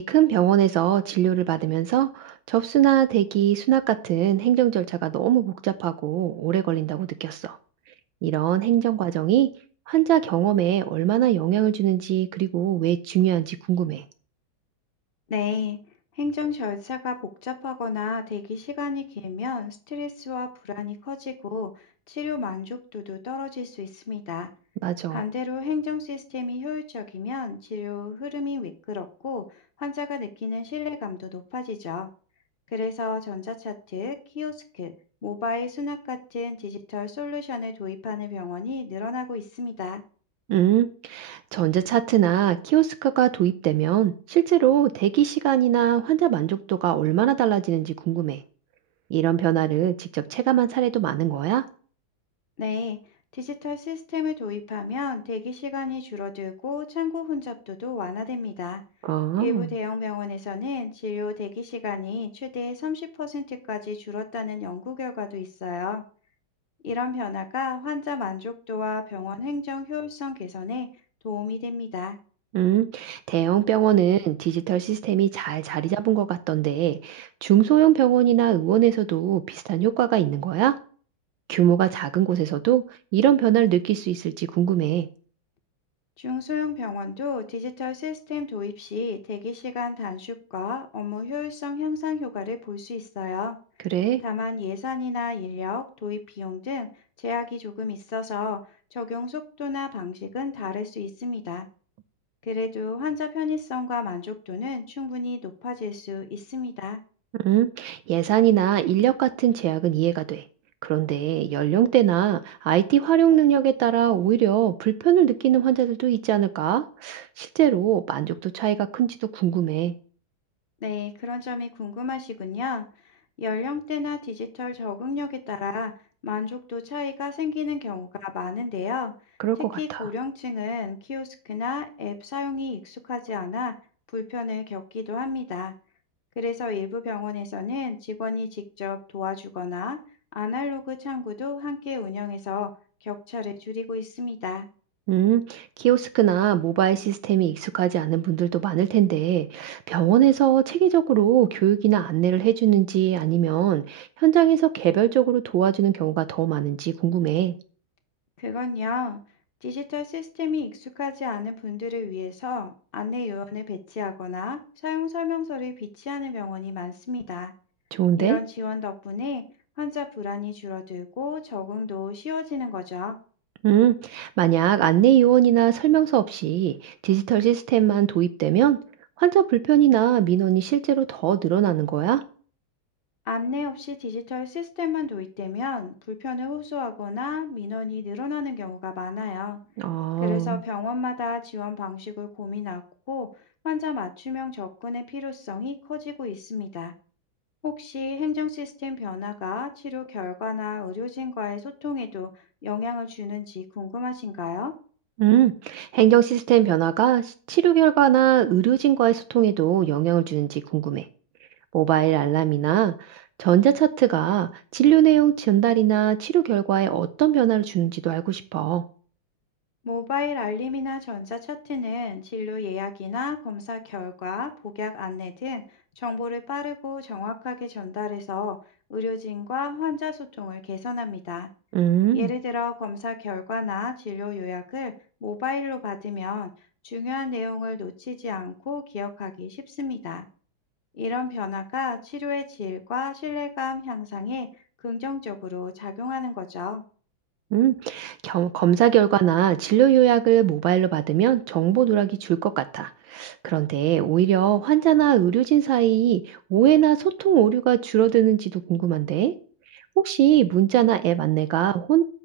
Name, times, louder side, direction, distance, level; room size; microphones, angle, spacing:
voice 1, 0.0-7.6 8.2-9.5 9.9-14.0 24.8-25.2 40.5-48.4 49.1-51.6 59.0-59.7 72.5-80.8 81.5-82.8 83.1-85.1 93.9-94.2 107.4-110.4 110.8-119.9 129.4-129.6 129.9-130.1 145.1-157.5 167.9-168.4 173.6-178.8 179.2-182.2 189.8-190.6 205.2-211.0 211.7-218.8 231.7-232.3 247.5-259.3 259.7-262.0, right 12 dB, 75° right, 1.4 m, -21 dB
voice 2, 15.3-15.8 16.2-24.5 25.1-29.4 29.8-32.1 32.7-34.9 35.2-40.0 52.6-53.0 53.3-58.8 59.4-66.0 66.8-70.9 71.2-72.2 86.2-93.6 94.2-96.9 97.2-98.6 98.9-101.7 102.4-107.0 120.8-122.9 123.4-125.9 126.2-129.1 129.6-133.7 134.1-135.7 136.4-140.0 140.3-142.7 143.0-144.7 158.4-159.2 159.6-167.5 168.2-169.4 169.8-173.2 183.3-189.6 190.2-192.8 193.1-193.3 193.6-196.9 197.6-204.7 219.8-228.6 228.9-231.5 232.1-234.9 235.2-236.5 236.8-240.2 240.9-244.5 244.8-246.8, left 5 dB, 60° left, 0.5 m, -31 dB
8.5 x 6.1 x 6.8 m
omnidirectional pair, 2.2 m